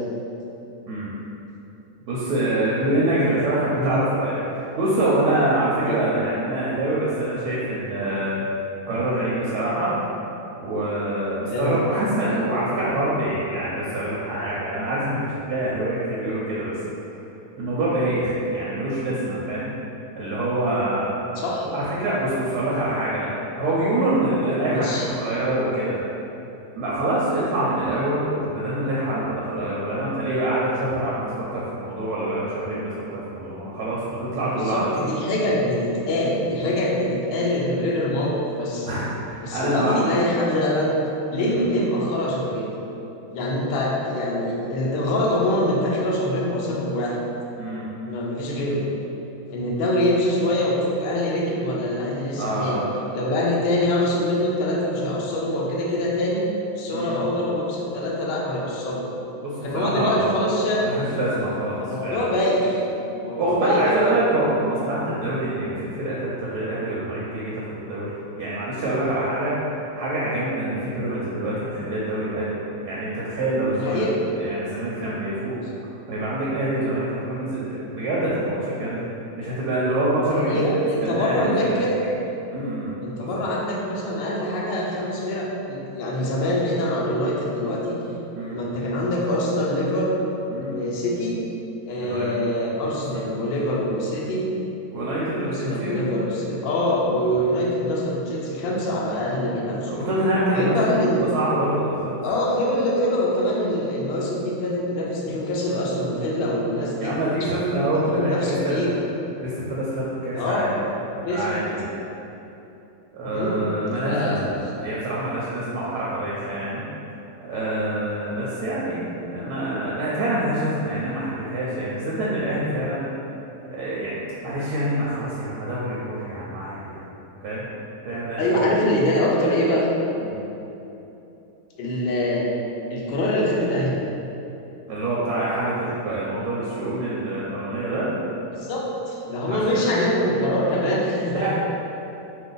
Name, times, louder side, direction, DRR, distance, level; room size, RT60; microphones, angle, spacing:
voice 1, 2.1-8.4 8.9-10.0 10.6-16.8 17.6-19.7 20.2-21.1 21.6-23.3 23.6-26.0 26.7-35.1 38.8-40.0 41.3-41.6 47.6-47.8 52.4-52.9 56.9-57.2 59.4-60.4 60.8-62.3 63.4-68.1 68.3-74.1 74.4-75.6 76.1-77.6 77.9-79.0 79.3-80.7 81.0-81.8 82.5-83.4 88.3-88.6 90.5-90.7 92.0-92.5 94.9-96.2 99.7-102.1 105.3-105.4 107.0-109.0 109.4-110.9 111.3-111.9 113.1-116.9 117.4-123.1 123.7-127.0 127.4-127.7 128.0-128.6 130.2-130.4 134.9-138.1 139.5-139.8 141.4-141.5, right 1 dB, 80° right, -7 dB, 1.1 m, -25 dB
voice 2, 21.4-21.7 24.6-25.1 34.3-38.9 39.4-41.0 41.3-42.7 43.3-47.2 48.0-48.8 49.5-52.9 53.1-56.5 56.8-59.0 59.6-60.8 61.8-62.8 63.1-64.1 73.7-74.1 80.3-82.0 83.0-88.0 88.5-90.2 90.7-91.4 91.8-94.5 95.4-100.0 100.5-101.2 102.2-107.2 107.9-108.9 110.4-110.7 111.2-111.5 113.3-113.6 114.0-114.4 128.4-129.9 131.8-132.5 132.9-134.0 138.5-141.5, left 1 dB, 85° left, -3 dB, 0.5 m, -24 dB
2.5 x 2.5 x 3.7 m, 3.0 s
omnidirectional pair, 1.6 m